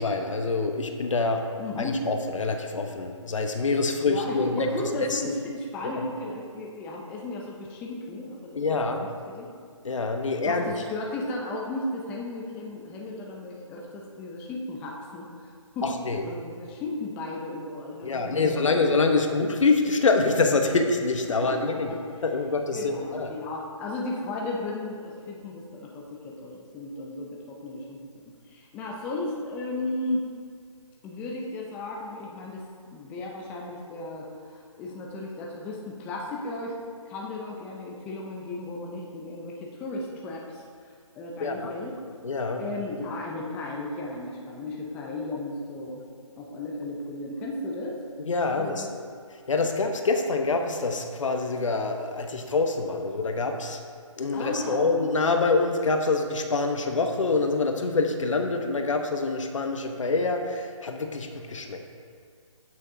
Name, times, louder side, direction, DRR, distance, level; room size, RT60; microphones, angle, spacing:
voice 1, 0.0-1.4 1.8-4.7 5.0-5.3 5.8-6.0 8.6-9.1 9.8-10.7 15.8-16.3 18.0-21.9 22.2-23.3 41.4-41.7 42.2-42.6 48.2-48.9 49.5-53.8 54.2-61.8, left 3 dB, 70° left, 5 dB, 1.0 m, -26 dB
voice 2, 1.6-2.0 4.0-9.5 10.4-18.7 21.3-22.0 22.7-28.0 28.5-30.2 31.0-32.6 32.9-36.8 37.1-40.6 41.2-42.0 42.6-46.0 46.3-48.0 48.6-48.9 54.3-55.0, left 2 dB, 10° left, -2 dB, 0.5 m, -35 dB
15.5 x 6.3 x 2.7 m, 2.2 s
figure-of-eight pair, 155°, 17 cm